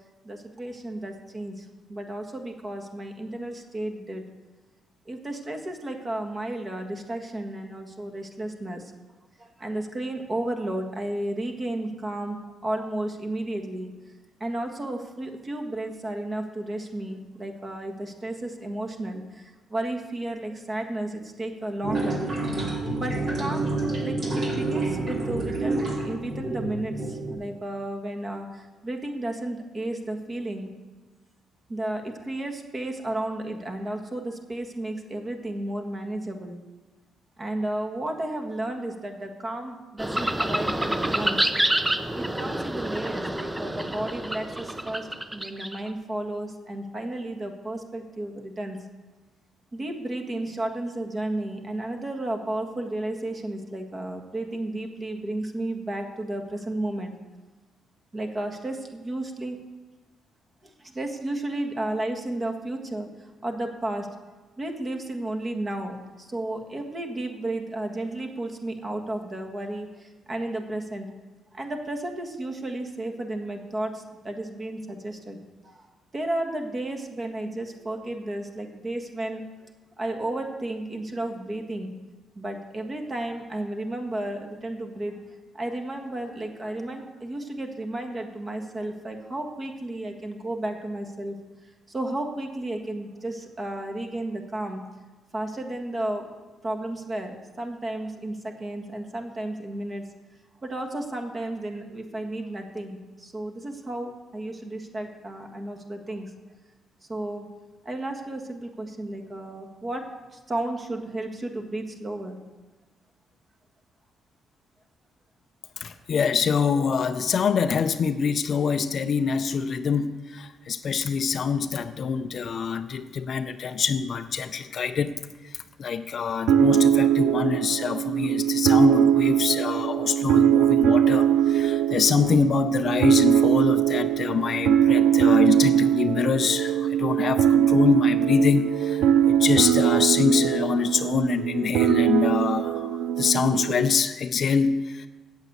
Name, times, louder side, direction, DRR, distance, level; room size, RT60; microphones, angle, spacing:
voice 1, 0.2-4.2 5.0-8.8 9.4-12.4 12.6-13.9 14.4-22.2 22.9-23.7 24.0-30.7 31.7-36.6 37.4-41.4 42.1-48.8 49.7-57.1 58.1-59.6 60.6-63.1 63.4-64.1 64.6-71.1 71.5-75.9 76.1-79.7 80.0-81.9 82.3-85.2 85.5-91.4 91.9-94.9 95.3-96.3 96.6-100.1 100.6-106.3 107.1-107.4 107.8-110.0 110.3-112.4, right 1 dB, 30° right, 3 dB, 1.6 m, -33 dB
sound 1, 21.8-27.3, right 2 dB, 55° right, 3.1 m, -28 dB
sound 2, 40.0-45.9, right 1 dB, 10° right, 0.7 m, -27 dB
voice 2, 115.8-125.1 125.8-145.1, left 6 dB, 55° left, 11 dB, 0.5 m, -25 dB
sound 3, 126.5-143.9, right 10 dB, 85° right, 0.3 m, -21 dB
8.2 x 8.1 x 8.0 m, 1.2 s
cardioid pair, 90°, 0 cm